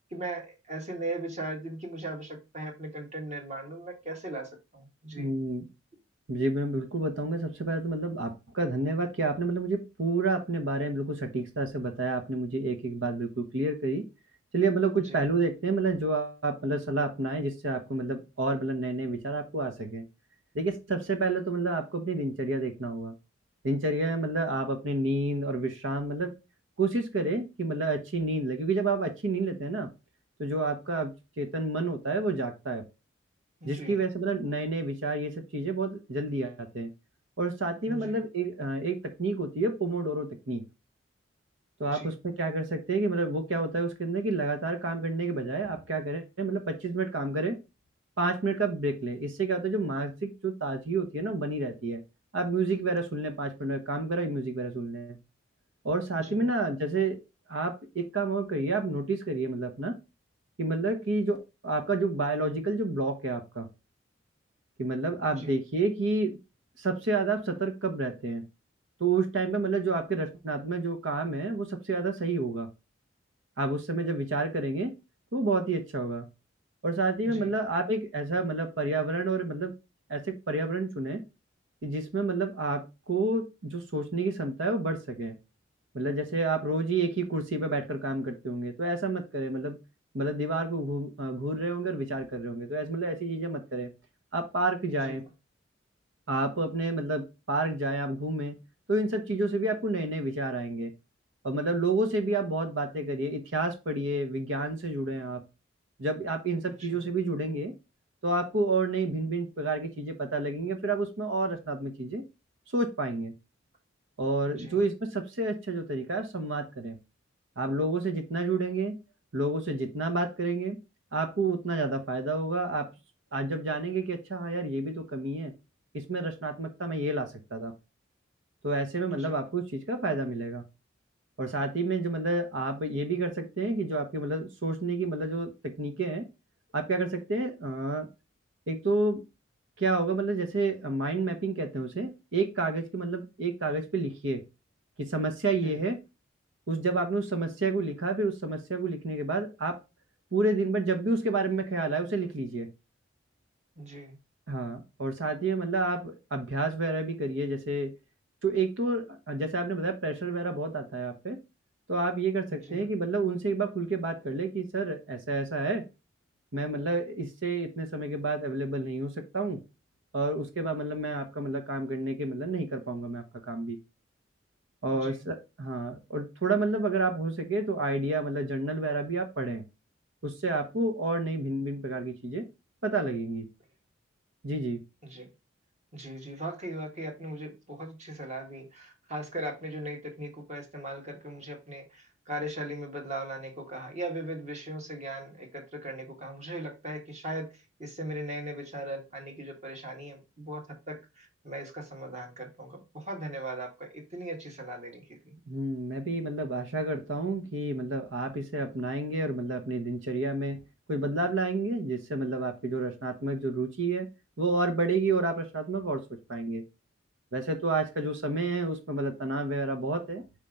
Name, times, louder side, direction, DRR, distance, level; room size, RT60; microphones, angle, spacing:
voice 1, 0.1-5.3 15.0-15.2 33.6-34.0 37.9-38.1 41.9-42.1 56.2-56.4 65.3-65.5 77.2-77.5 94.9-95.2 106.9-107.0 114.5-114.7 129.1-129.4 145.6-145.8 153.8-154.2 162.5-162.9 175.0-175.2 185.0-185.3 185.9-197.5 197.8-205.3, right 1 dB, 40° right, 3 dB, 1.7 m, -38 dB
voice 2, 5.2-5.7 6.3-14.0 14.5-20.0 20.5-23.1 23.6-26.3 26.8-29.9 30.4-32.8 33.6-36.9 37.4-40.6 41.8-47.6 48.2-52.0 52.3-55.2 55.8-57.2 57.5-60.0 60.6-61.4 61.6-63.7 64.8-66.4 66.8-68.5 69.0-72.7 73.6-74.9 75.3-76.3 76.8-79.7 80.1-81.2 81.8-85.3 85.9-89.8 90.1-93.9 94.3-95.2 96.3-98.6 98.9-100.9 101.4-105.4 106.0-107.7 108.2-112.2 112.7-113.3 114.2-117.0 117.6-118.9 119.3-120.8 121.1-122.9 123.3-125.5 125.9-127.7 128.6-130.6 131.4-136.3 136.7-138.1 138.7-139.2 139.8-144.4 145.0-146.0 146.7-149.8 150.3-152.7 154.5-157.9 158.4-161.4 161.9-165.8 166.5-169.6 170.1-173.8 174.8-179.6 180.2-182.5 182.8-183.5 184.4-184.8 205.5-210.6 210.9-214.1 214.4-216.0 216.3-216.6 217.3-220.2, right 2 dB, 85° right, 7 dB, 0.9 m, -29 dB
5.0 x 4.4 x 5.2 m, 0.27 s
head